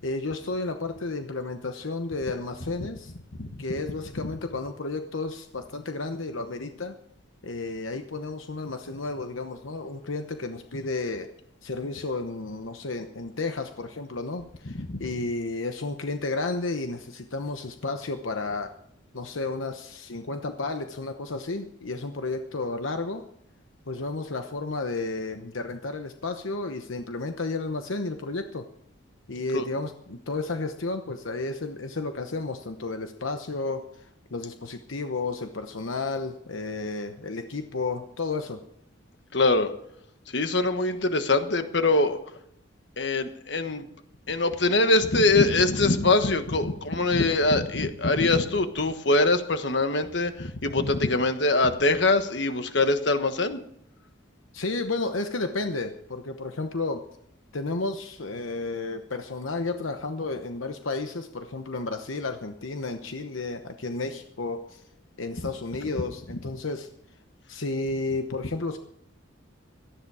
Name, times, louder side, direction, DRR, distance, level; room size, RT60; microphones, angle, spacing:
voice 1, 0.0-3.1 3.6-7.0 7.4-11.3 11.6-18.7 19.1-23.2 23.9-28.7 29.3-38.6 54.5-57.0 57.5-64.8 65.2-66.9 67.5-68.8, left 3 dB, 80° left, 7 dB, 1.0 m, -32 dB
voice 2, 3.4-3.8 4.2-4.3 14.6-15.1 29.5-29.6 39.3-39.7 40.3-42.2 43.0-43.8 44.3-53.6 65.4-65.5 66.3-66.4, left 2 dB, 60° left, 9 dB, 1.4 m, -23 dB
18.0 x 13.0 x 4.9 m, 0.72 s
head